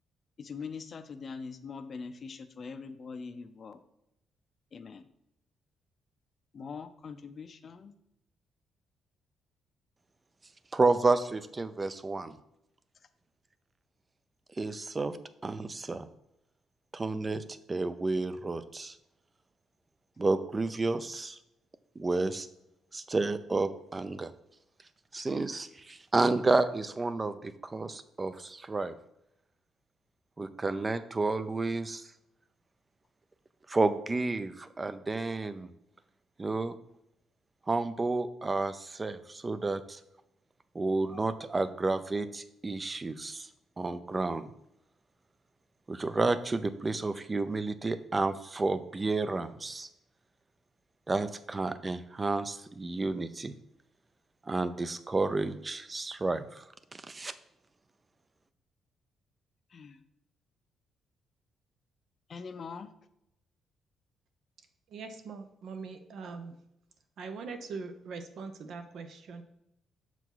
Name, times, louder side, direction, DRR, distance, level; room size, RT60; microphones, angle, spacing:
voice 1, 0.4-3.8 4.7-5.1 6.5-7.9 41.1-41.2 59.7-60.0 62.3-62.9, left 5 dB, 45° left, 10 dB, 0.6 m, -42 dB
voice 2, 10.7-12.4 14.6-15.2 15.4-16.1 16.9-19.0 20.2-21.4 22.0-22.5 22.9-24.3 25.1-29.0 30.4-32.1 33.7-35.7 36.4-36.8 37.7-40.0 40.7-43.5 43.8-44.5 45.9-49.9 51.1-53.5 54.5-56.6 56.9-57.3, right 3 dB, 25° right, 12 dB, 0.5 m, -31 dB
voice 3, 64.9-66.5 67.2-69.4, right 4 dB, 70° right, 7 dB, 0.8 m, -42 dB
6.9 x 4.9 x 3.9 m, 0.81 s
cardioid pair, 90°, 0 cm